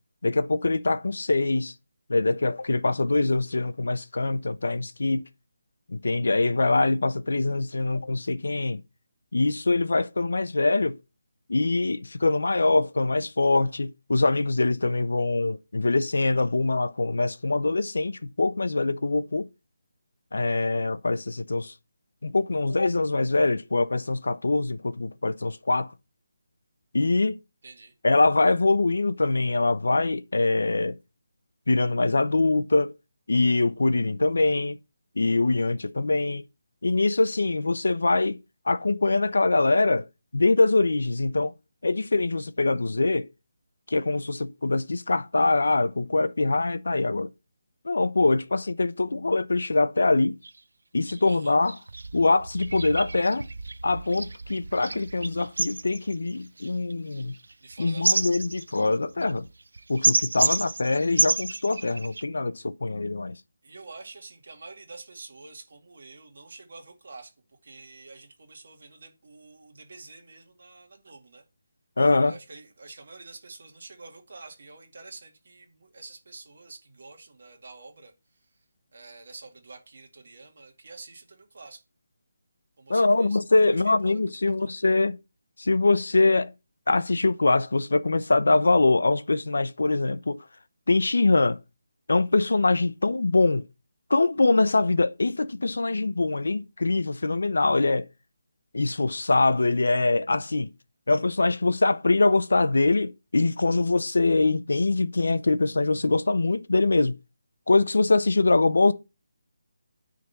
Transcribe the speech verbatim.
Daqui a pouco ele tá com seis. Daí daqui a pouco ele passa dois anos treinando com mais câmbio, tem um time skip, entende? Aí vai lá, ele passa três anos treinando com não sei quem. E isso ele vai ficando mais velho e ficando maior, ficando mais forte. Os amigos deles também vão envelhecendo. A Bulma ela começa com uma adolescente, um pouco mais velha que o Goku. É, ela parece assim, ter uns, um pouco, não, uns dez anos mais velha. Tipo, ela parece ter uns quatorze, enquanto o Goku parece ter uns quatro. E Entendi. ela vai evoluindo também, ela vai é, virando mais adulta, e o Kuririn também, e o Yantia também. E nisso, assim, você vai acompanhando aquela galera desde as origens. Então, é diferente você pegar do Z, que é como se você pudesse descartar, ah, o Goku era pirraia, tá aí agora. Não, pô, tipo assim, teve todo um rolê pra ele chegar até ali e se tornar o ápice de poder da Terra, a ponto que, para que ele tenha um desafio, tem que vir um De fora da irmão Terra. dele de fora da Terra. Porque o que estava na Terra, ele já conquistou a Terra, não tem nada que se oponha a ele mais. E eu acho assim que a maioria das pessoas, como eu, não chegou a ver o clássico, porque a gente começou vendo o, D- o D B Z mesmo na, na Globo, né? Eu Aham. acho que, a- acho que a maioria das pessoas não chegou a ver o clássico. E é interessante que mu- essas pessoas que gostam da, da obra, eh, dessa obra do Akira Toriyama, que assistem também o clássico, como você Não, fez. Eu você, meu achei amigo, se importante. você, se você assistir o clássico, você vai começar a dar valor a uns personagens, por exemplo, tem She-Ra. É um personagem tão bom, tão bom nessa vida. Eita, que personagem bom, ele é incrível, fenomenal, ele é esforçado, ele é assim, é um personagem que você aprende a gostar dele e quando você entende quem é aquele personagem, você gosta muito dele mesmo. Coisa que se você assistir o Dragon Ball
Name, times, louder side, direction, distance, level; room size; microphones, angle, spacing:
voice 1, 0.2-1.7 2.1-5.2 5.9-8.8 9.3-10.9 11.5-19.5 20.3-21.7 22.2-25.9 26.9-27.4 28.0-30.9 31.7-32.9 33.3-34.8 35.2-36.4 36.8-38.4 38.7-40.0 40.3-41.5 41.8-43.3 43.9-47.3 47.8-50.4 50.9-51.7 52.1-53.4 53.8-57.3 57.8-59.5 59.9-63.3 72.0-72.4 82.9-85.2 85.6-86.5 86.9-90.4 90.9-91.6 92.1-93.7 94.1-98.1 98.7-100.7 101.1-107.1 107.7-108.9, left 3 dB, 80° left, 0.8 m, -23 dB
voice 2, 27.6-27.9 51.3-51.6 57.6-58.3 60.4-60.7 63.6-67.3 67.6-71.4 72.2-78.1 78.9-81.8 82.8-83.4 83.7-84.7, right 3 dB, 45° right, 2.1 m, -47 dB
sound 1, 50.2-50.3 50.4-50.6 51.1-51.2 51.7-62.2, right 3 dB, 80° right, 0.5 m, -29 dB
9.7 x 3.9 x 5.9 m
hypercardioid pair, 180°, 0 cm